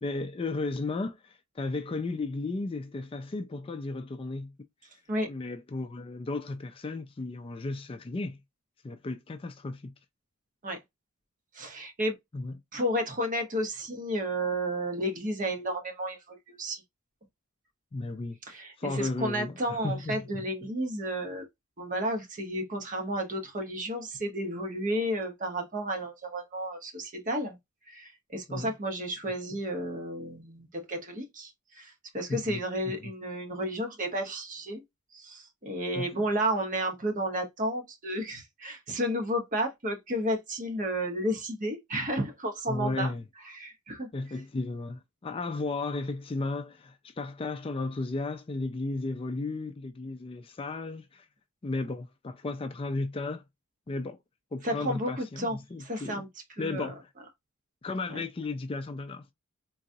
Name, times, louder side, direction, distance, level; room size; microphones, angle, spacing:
voice 1, 0.0-4.5 5.3-8.4 8.8-9.9 12.3-12.6 17.9-20.5 28.5-28.7 29.5-29.6 32.3-32.6 32.9-33.1 35.9-36.3 42.7-43.2 44.1-51.3 51.6-53.4 53.9-54.2 54.5-56.2 56.6-57.1 57.8-59.3, left 3 dB, 25° left, 0.3 m, -34 dB
voice 2, 11.5-12.1 12.7-16.8 18.5-21.4 21.8-27.6 27.9-34.8 35.1-43.1 43.4-44.1 54.6-56.3 56.6-56.9 58.1-58.2, right 1 dB, 35° right, 1.0 m, -32 dB
3.9 x 2.4 x 2.6 m
head